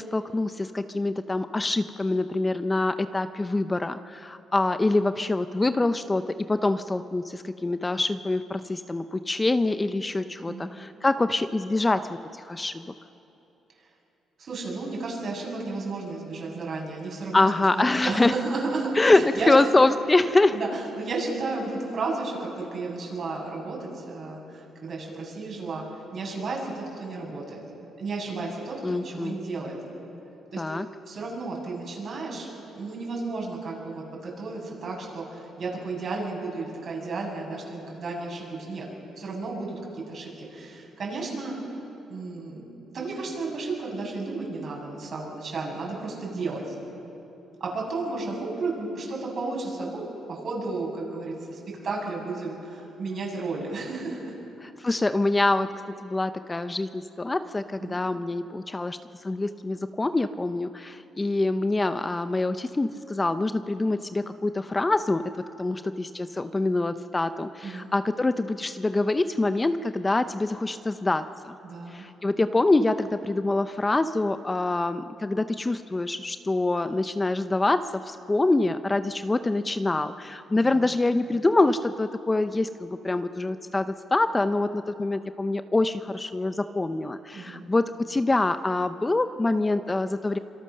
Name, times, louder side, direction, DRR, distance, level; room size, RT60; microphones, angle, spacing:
voice 1, 0.0-12.2 12.4-12.9 17.3-18.3 18.9-20.6 28.8-29.4 30.6-30.9 54.6-55.7 56.0-59.0 59.2-65.3 65.6-71.6 71.9-90.4, left 2 dB, 20° left, 10 dB, 0.7 m, -25 dB
voice 2, 14.4-17.5 17.8-19.5 20.5-25.8 26.1-27.6 28.0-29.8 30.5-30.6 31.1-32.5 32.7-38.9 39.2-41.6 42.1-42.6 42.9-46.8 47.6-54.3 57.8-58.0 67.6-67.9 71.6-72.0 80.5-80.9 87.3-87.6, right 3 dB, 55° right, -2 dB, 7.5 m, -33 dB
25.5 x 23.5 x 6.5 m, 2.9 s
cardioid pair, 90°, 0 cm